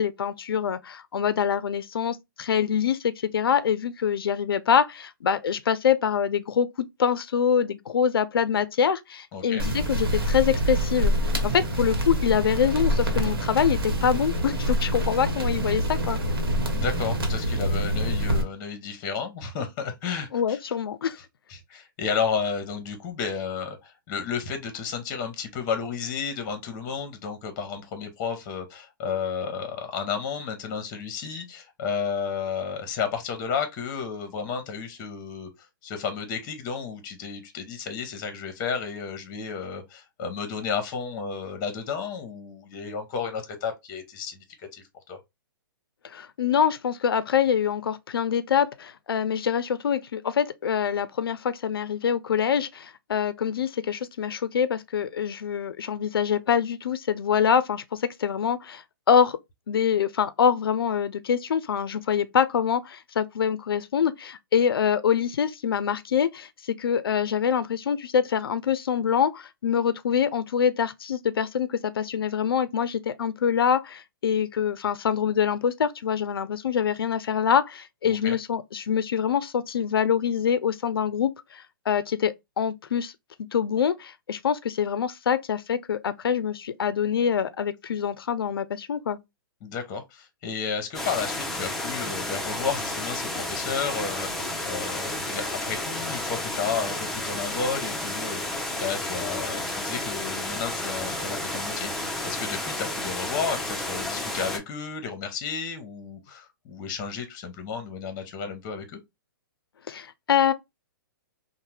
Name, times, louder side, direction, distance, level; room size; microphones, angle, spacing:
voice 1, 0.0-11.1 11.4-16.2 20.3-21.2 46.0-59.4 59.7-66.5 66.8-83.1 83.5-89.2 109.9-110.5, left 8 dB, 90° left, 0.4 m, -25 dB
voice 2, 9.3-9.6 16.7-20.6 21.5-35.5 35.8-44.4 44.7-45.2 78.1-78.4 89.6-109.0, left 6 dB, 30° left, 0.8 m, -32 dB
sound 1, 9.6-18.4, equal, 80° right, 1.0 m, -26 dB
sound 2, 90.9-104.6, left 1 dB, 5° left, 0.5 m, -31 dB
2.7 x 2.0 x 3.2 m
hypercardioid pair, 140°, 12 cm